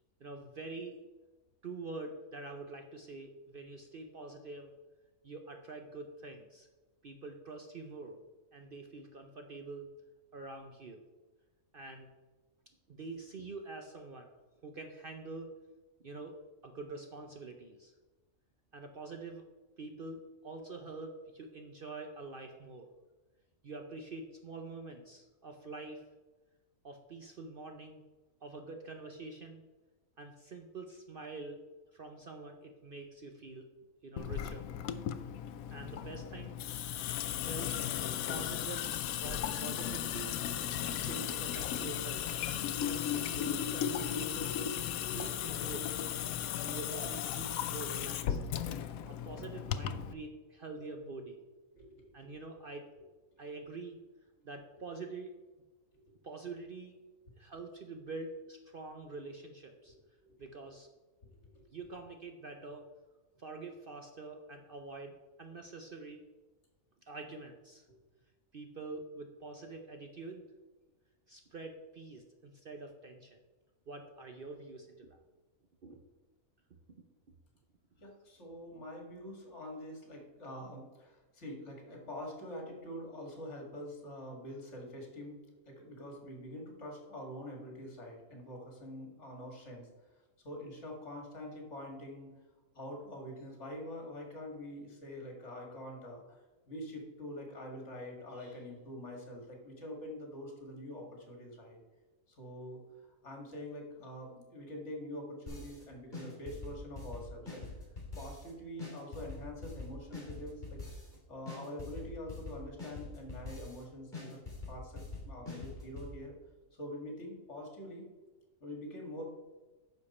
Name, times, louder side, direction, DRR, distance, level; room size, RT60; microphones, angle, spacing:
voice 1, 0.2-1.0 1.6-4.7 5.2-6.7 7.0-8.2 8.5-9.9 10.3-11.0 11.7-12.1 12.9-14.3 14.6-15.5 16.0-17.9 18.7-19.4 19.8-22.9 23.6-26.0 26.8-28.0 28.4-29.6 30.2-31.6 31.9-33.6 34.0-34.7 35.7-36.6 37.4-37.8 38.3-40.4 40.8-42.3 42.6-44.6 45.0-46.1 46.6-48.4 49.1-51.4 52.1-52.9 53.4-54.0 54.4-55.3 56.2-56.9 57.4-59.9 60.4-60.9 61.7-62.9 63.4-66.2 67.1-67.8 68.5-70.4 71.3-73.4 73.9-75.2 75.8-76.0, right 3 dB, 50° right, 4 dB, 0.8 m, -46 dB
Water tap faucet / Sink (filling or washing) / Drip, 34.2-50.1, left 10 dB, 80° left, 1.0 m, -36 dB
voice 2, 51.7-52.3 60.2-60.3 61.5-61.6 78.0-85.3 85.7-89.9 90.4-92.3 92.7-96.4 96.7-101.8 102.3-107.8 108.2-110.8 111.3-114.4 114.7-116.3 116.7-118.1 118.6-119.3, left 1 dB, 55° left, 0 dB, 2.3 m, -45 dB
sound 1, 105.5-105.8 106.1-108.5 108.8-111.2 111.5-113.8 114.1-116.1, left 3 dB, 30° left, 3.5 m, -44 dB
9.9 x 6.5 x 4.2 m, 1.2 s
omnidirectional pair, 1.5 m